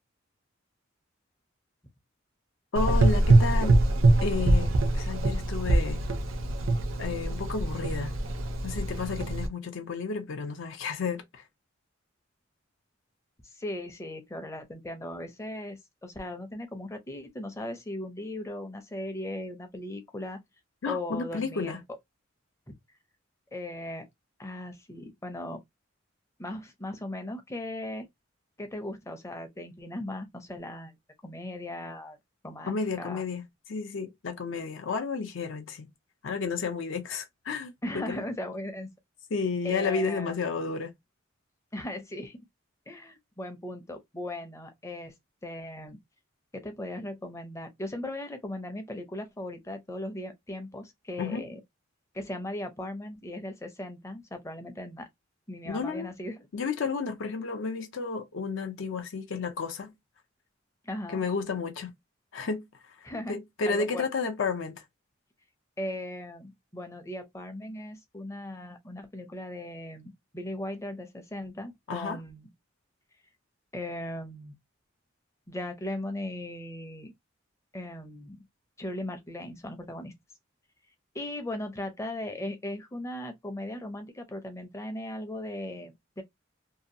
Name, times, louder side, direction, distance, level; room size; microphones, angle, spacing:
voice 1, 2.7-3.8 4.2-6.0 7.0-8.1 8.6-11.4 20.8-21.8 32.7-35.9 36.2-37.7 38.1-38.2 39.3-40.9 51.2-51.4 55.7-56.1 56.5-59.9 61.1-61.9 62.3-62.6 63.3-64.8 71.9-72.2, left 4 dB, 70° left, 0.5 m, -32 dB
Gurgling / Engine, 2.8-9.5, right 2 dB, 75° right, 0.5 m, -24 dB
voice 2, 13.4-20.4 20.9-21.8 23.5-24.1 24.4-25.6 26.4-28.1 28.6-30.9 31.2-32.2 32.4-33.2 37.8-38.9 39.6-40.4 41.7-42.4 42.9-45.1 45.4-46.0 46.5-51.6 52.1-55.1 55.5-56.5 60.8-61.2 63.0-63.4 63.7-64.1 65.8-72.5 73.7-74.5 75.5-77.1 77.7-78.4 78.8-80.1 81.1-86.2, left 1 dB, 15° left, 0.5 m, -38 dB
2.7 x 2.3 x 2.6 m
head